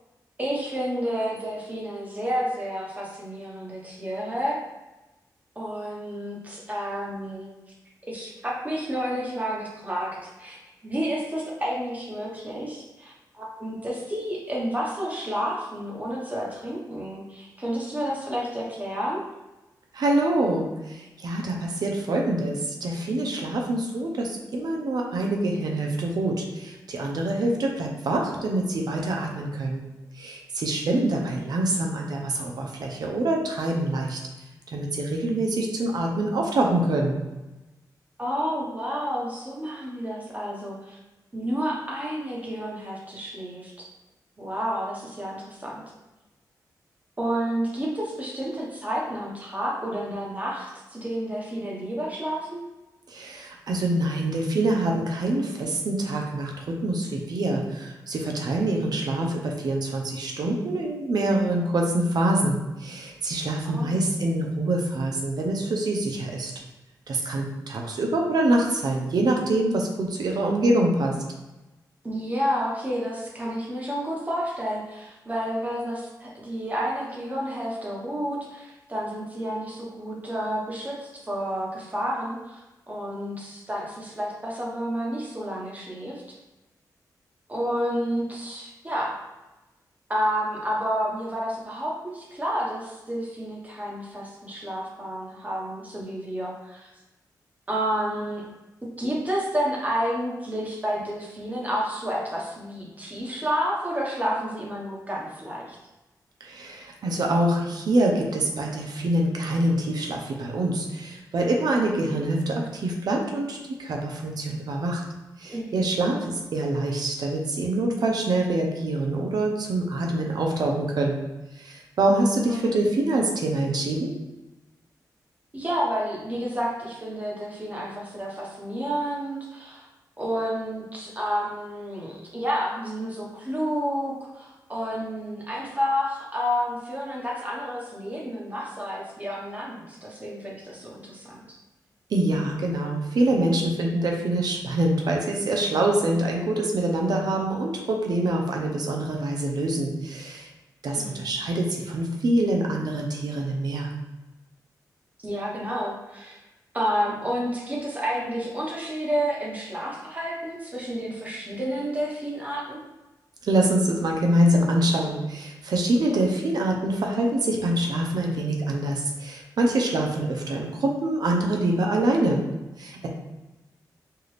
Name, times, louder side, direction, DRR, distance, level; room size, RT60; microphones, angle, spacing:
voice 1, 0.4-4.6 5.5-7.5 8.1-10.6 10.8-19.2 30.9-31.3 38.2-41.0 41.3-43.9 44.4-45.8 47.2-52.6 63.6-64.1 72.0-86.2 87.5-89.1 90.1-96.9 97.7-98.4 99.0-105.8 115.5-115.8 122.5-122.7 125.5-129.9 130.2-141.6 151.0-151.3 155.2-156.4 156.7-162.8, equal, 20° right, -3 dB, 1.2 m, -30 dB
voice 2, 19.9-29.8 30.2-34.2 34.7-37.2 53.1-66.5 67.1-71.2 106.4-115.0 115.4-121.2 121.6-124.1 142.1-150.5 150.8-153.9 163.4-172.4 172.8-173.1, right 1 dB, 70° right, 1 dB, 0.7 m, -25 dB
4.6 x 2.5 x 3.3 m, 1.0 s
cardioid pair, 85°, 7 cm